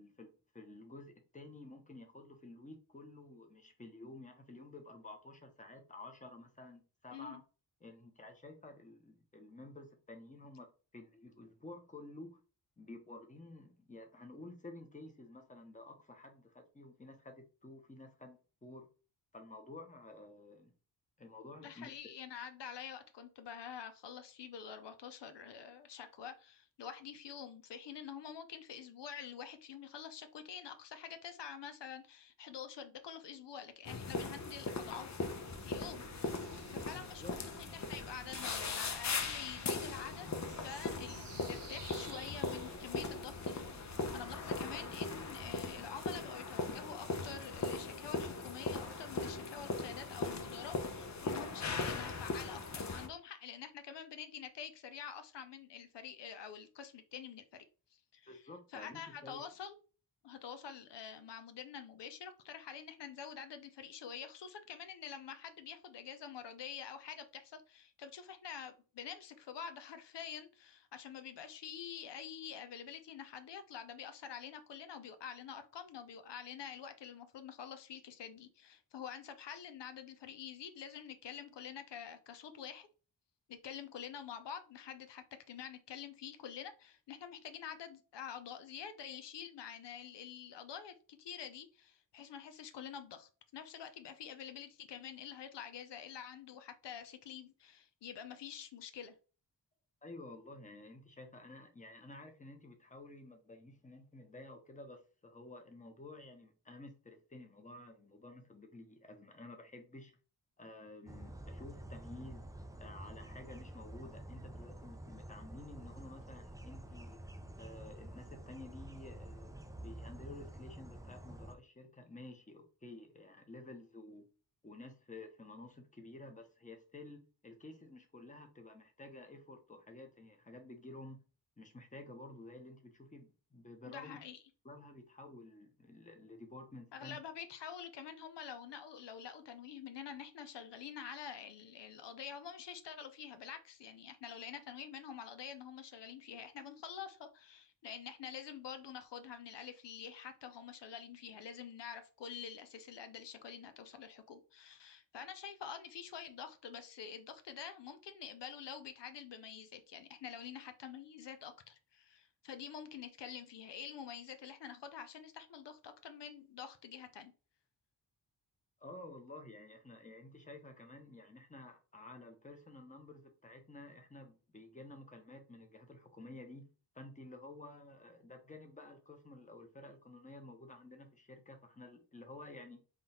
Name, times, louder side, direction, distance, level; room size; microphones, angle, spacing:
voice 1, 0.0-7.4 7.8-10.7 10.9-12.4 12.8-18.9 19.3-20.7 21.2-21.9 36.9-37.4 58.3-59.4 100.0-110.1 110.6-112.4 112.8-117.2 117.6-124.3 124.6-131.2 131.6-134.2 134.6-137.2 168.8-176.7 176.9-182.8, left 2 dB, 20° left, 0.9 m, -52 dB
voice 2, 21.6-35.3 35.6-57.6 57.9-58.4 58.7-59.7 60.2-82.9 83.5-99.2 133.9-134.4 136.9-167.3, left 8 dB, 80° left, 0.6 m, -47 dB
sound 1, 33.8-53.1, left 4 dB, 45° left, 0.6 m, -39 dB
sound 2, 35.5-45.9, right 5 dB, 85° right, 0.6 m, -54 dB
sound 3, 111.1-121.5, right 1 dB, 10° right, 0.4 m, -49 dB
3.6 x 2.3 x 4.2 m
wide cardioid pair, 80°, 41 cm